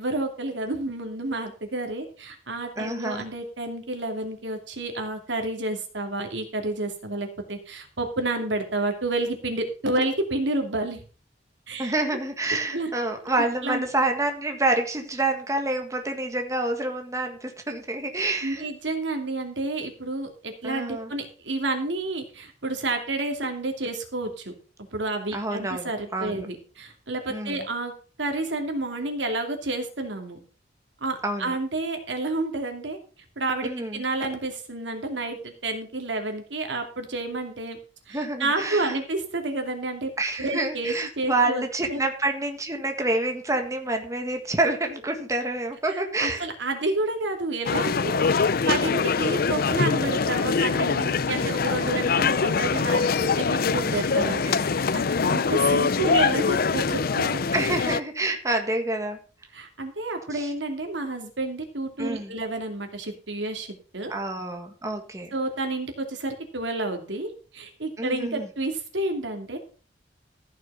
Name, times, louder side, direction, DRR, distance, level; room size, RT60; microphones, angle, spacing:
voice 1, 0.0-11.0 11.7-11.9 12.7-12.9 13.6-13.9 18.4-24.5 24.9-27.9 28.2-30.4 31.0-33.0 33.4-37.8 38.1-40.1 40.4-41.6 41.9-42.0 46.2-48.2 48.7-57.4 59.5-64.1 65.3-69.6, right 2 dB, 85° right, 4 dB, 2.7 m, -30 dB
voice 2, 2.8-3.2 11.8-18.7 20.6-21.1 25.3-26.5 27.3-27.7 31.2-31.5 33.6-34.0 38.1-39.0 40.2-46.5 54.2-54.7 57.5-59.2 60.3-60.5 62.0-62.3 64.1-65.3 68.0-68.5, right 2 dB, 20° right, 4 dB, 1.6 m, -28 dB
sound 1, 47.7-58.0, left 5 dB, 55° left, 0.6 m, -23 dB
14.5 x 6.6 x 5.6 m, 0.38 s
head